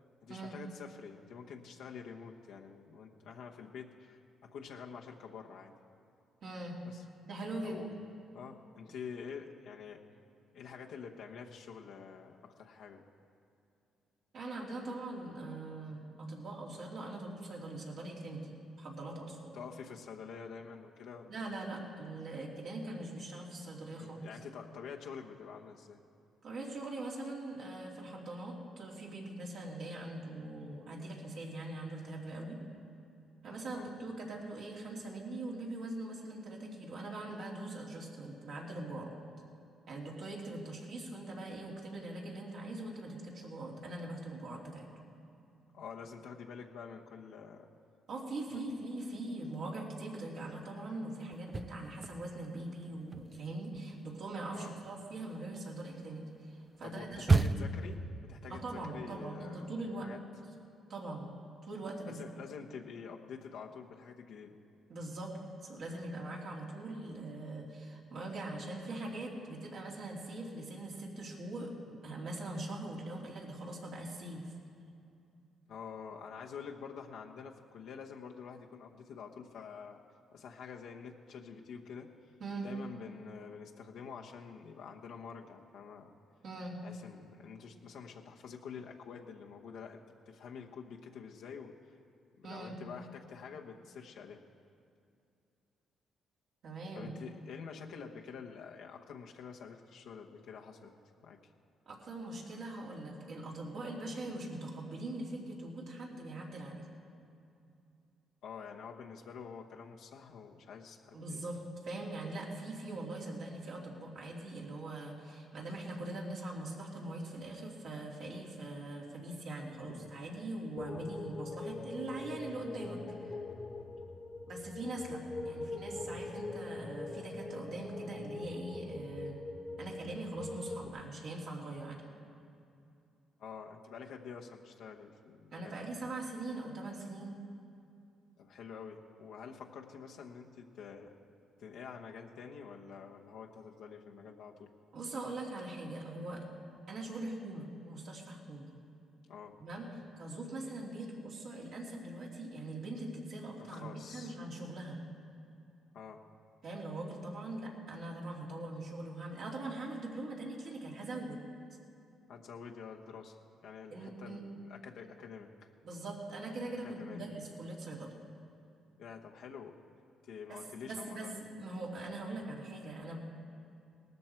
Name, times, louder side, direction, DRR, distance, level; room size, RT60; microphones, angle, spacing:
voice 1, 0.2-5.7 6.8-7.0 7.6-7.9 8.3-10.0 10.5-13.1 19.5-21.4 24.0-26.0 33.7-33.9 45.7-47.7 48.5-48.7 54.5-54.7 56.8-59.7 60.0-60.2 62.1-64.6 75.7-80.0 80.3-82.1 82.6-86.1 86.8-91.7 92.3-94.4 96.9-100.9 101.2-101.4 108.4-111.5 119.8-120.1 133.4-135.9 138.4-141.2 141.6-144.7 149.3-149.6 153.6-154.4 155.9-156.2 162.3-163.4 163.6-165.5 166.8-167.2 169.0-169.8 170.2-171.4, left 6 dB, 80° left, 0 dB, 1.0 m, -48 dB
voice 2, 6.4-6.8 7.3-7.8 14.3-19.6 21.3-24.3 26.4-32.6 33.4-39.1 39.9-44.9 48.1-57.7 58.5-60.1 60.9-61.3 61.6-62.3 64.9-65.3 65.6-74.5 82.4-82.7 86.4-86.8 92.4-92.8 96.6-97.2 101.9-106.9 111.1-123.4 124.5-125.2 125.4-129.3 129.8-132.0 135.5-137.3 144.9-146.4 146.9-148.7 149.6-149.9 150.2-155.0 156.6-161.4 163.9-164.4 165.8-168.1 170.5-171.3 171.6-173.3, right 2 dB, 70° right, -3 dB, 2.9 m, -42 dB
sound 1, 51.3-52.5 52.8-57.9, right 3 dB, 25° right, 0.5 m, -33 dB
sound 2, 120.8-130.9, left 3 dB, 30° left, 1.1 m, -43 dB
18.5 x 13.5 x 4.5 m, 2.5 s
cardioid pair, 90°, 0 cm